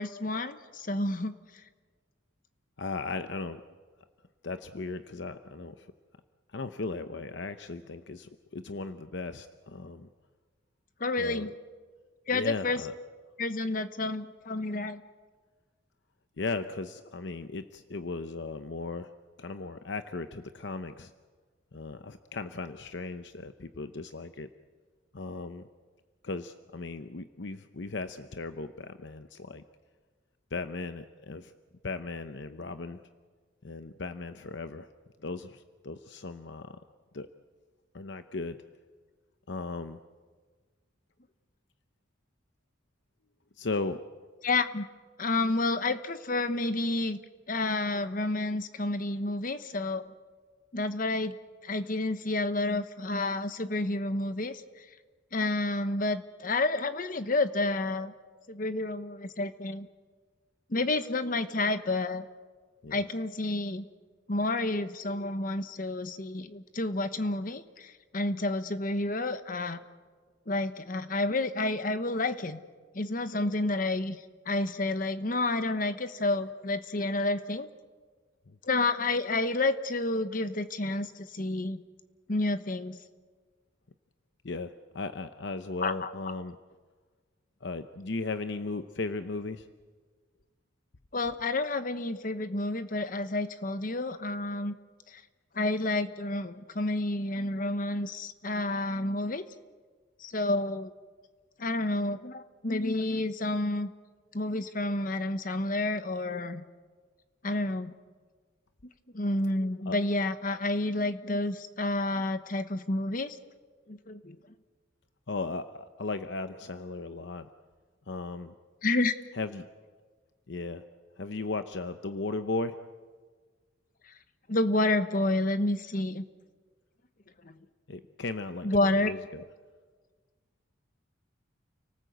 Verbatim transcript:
first one, so Uh, I I don't. That's weird because I, I don't f- I don't feel that way. I actually think it's it's one of the best. Um, not really. uh, You're the yeah, first uh, person that tell tell me that. yeah. Because I mean, it it was uh, more kind of more accurate to the comics. Uh, I kind of find it strange that people dislike it. Because I mean, we, we've we've had some terrible Batmans like Batman and Batman and Robin and Batman Forever. Those those are some uh, that are not good. Um, so Yeah. Um. Well, I prefer maybe uh romance comedy movies, so that's what I I didn't see a lot of uh superhero movies. Um. But are are really good. Uh, superhero movies. I think maybe it's not my type, but I yeah, can see more if someone wants to see to watch a movie and it's about superhero. Uh, like uh, I really I I will like it. It's not something that I I say like no I don't like it. So let's see another thing. No, I I like to give the chance to see new things. yeah. I, I, I as well. Um, uh, do you have any mo- favorite movies? Well, I don't have any favorite movie, but as I told you, um, I like the rom- comedy and romance uh, movies. So I don't know, maybe some movies from Adam Sandler or I don't know. Mm, Uh, but yeah, I, I like those uh type of movies. oh, I, I like Adam Sandler a lot. Um, have you? Yeah. Have you watched uh, The Water Boy? The Water Boy, let me see. It came out like twenty Water. years ago.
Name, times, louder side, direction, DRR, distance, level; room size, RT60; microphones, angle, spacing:
voice 1, 0.0-1.3 11.0-11.5 12.3-12.8 13.4-15.0 44.4-44.8 45.2-47.2 47.5-50.1 50.7-51.4 51.6-54.9 55.3-58.1 58.5-59.9 60.7-62.2 62.9-63.8 64.3-69.8 70.5-72.6 72.9-77.7 78.6-81.8 82.3-83.0 85.8-86.1 91.1-94.7 95.1-95.2 95.5-99.5 100.2-100.9 101.6-103.9 104.3-106.6 107.4-107.9 109.1-113.4 113.9-114.4 118.8-119.2 124.1-124.2 124.5-126.2 127.4-127.5 128.6-129.1, left 2 dB, 45° left, 11 dB, 1.0 m, -30 dB
voice 2, 2.8-3.6 4.4-5.9 6.5-10.1 11.2-11.5 12.3-12.9 16.4-19.1 19.4-21.1 21.7-24.5 25.1-25.7 26.2-29.6 30.5-31.5 31.8-33.0 33.6-34.9 35.2-36.8 37.1-37.3 37.9-38.6 39.5-40.0 43.6-44.0 62.8-63.0 78.5-78.6 84.4-86.6 87.6-89.7 109.9-110.0 115.3-117.5 118.1-118.5 119.4-119.7 120.5-120.8 121.2-122.8 127.9-129.4, left 3 dB, 65° left, 9 dB, 0.8 m, -36 dB
30.0 x 19.0 x 8.0 m, 1.5 s
head